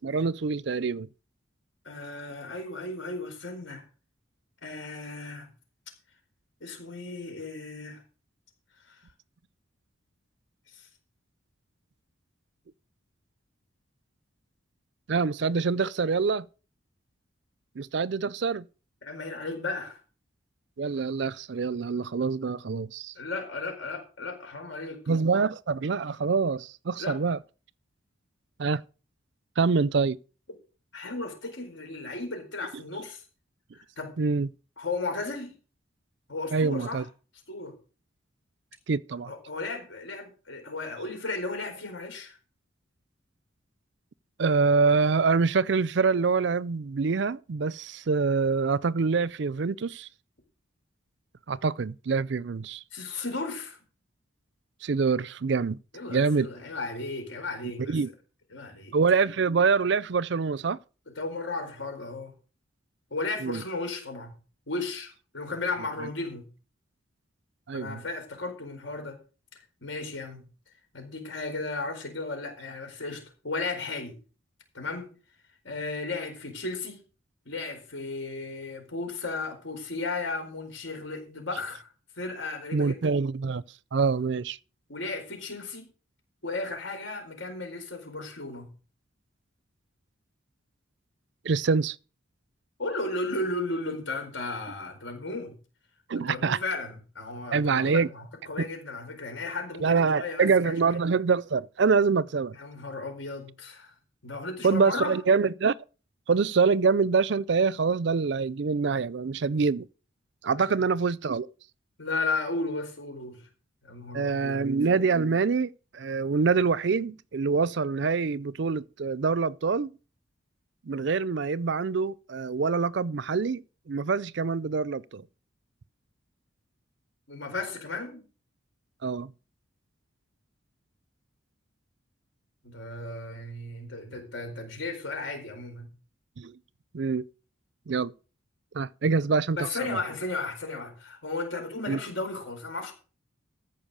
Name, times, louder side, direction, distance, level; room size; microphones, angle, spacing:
voice 1, 0.0-1.1 15.1-16.5 17.8-18.7 20.8-23.1 25.1-27.4 28.6-28.8 29.6-30.2 34.2-34.5 36.5-37.0 38.9-39.3 44.4-50.1 51.5-52.8 54.8-55.8 56.1-56.5 57.9-58.1 58.9-60.8 63.4-63.6 67.7-68.0 82.7-83.6 83.9-84.6 91.4-92.0 96.1-96.6 97.5-98.1 99.8-102.6 104.6-105.7 106.3-109.9 110.4-111.5 114.1-119.9 120.9-125.2 129.0-129.3 136.4-136.6 136.9-137.2 137.9-138.1 138.7-139.6 139.9-140.0 141.9-142.0, right 5 dB, 60° right, 0.5 m, -25 dB
voice 2, 1.8-3.8 4.6-5.5 6.6-8.0 8.9-9.0 10.7-10.9 19.0-20.0 23.2-25.0 27.0-27.2 30.9-33.2 33.7-34.1 34.8-35.5 36.3-37.0 37.5-37.8 39.2-42.4 52.9-53.8 55.9-58.0 58.5-58.9 61.1-62.3 63.1-64.3 64.7-66.4 67.7-69.2 69.8-70.4 70.9-74.1 74.7-75.1 75.6-77.0 77.5-81.9 82.2-83.2 84.9-85.9 86.4-88.7 92.8-95.6 96.1-101.0 102.5-103.9 104.2-105.2 110.5-110.8 112.0-113.4 113.8-114.6 127.3-128.2 132.6-135.9 139.6-142.9, left 3 dB, 70° left, 4.5 m, -35 dB
14.5 x 5.4 x 6.7 m
head